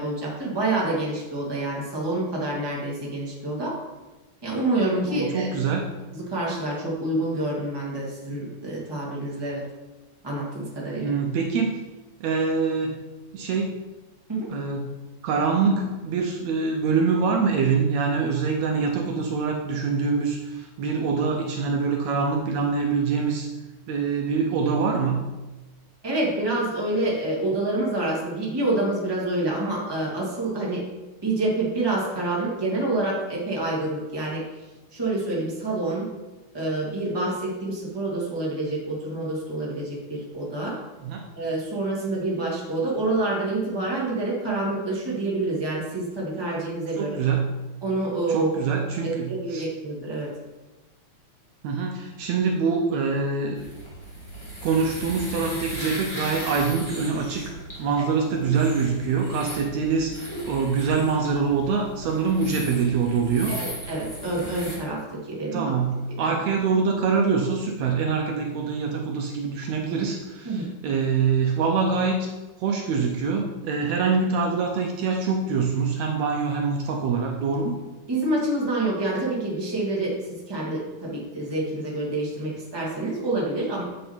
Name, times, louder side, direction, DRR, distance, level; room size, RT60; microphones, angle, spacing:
voice 1, 0.0-3.7 4.4-5.5 6.1-9.6 10.2-11.1 14.3-14.5 26.0-30.8 31.2-34.4 34.9-36.1 36.5-40.8 41.4-47.2 47.8-48.5 49.0-50.3 63.5-65.7 66.1-66.4 70.4-70.7 78.1-83.8, right 2 dB, 10° right, -5 dB, 1.7 m, -27 dB
voice 2, 5.0-5.8 11.0-11.7 12.2-13.0 13.3-13.8 14.5-14.9 15.2-23.5 23.9-25.2 41.0-41.2 47.0-47.5 48.3-49.7 51.6-53.6 54.6-57.5 57.8-63.5 65.5-72.3 72.6-77.8, right 5 dB, 75° right, 2 dB, 1.9 m, -24 dB
sound 1, 53.6-64.8, equal, 10° left, 1.4 m, -37 dB
7.7 x 6.5 x 4.5 m, 1.1 s
omnidirectional pair, 3.4 m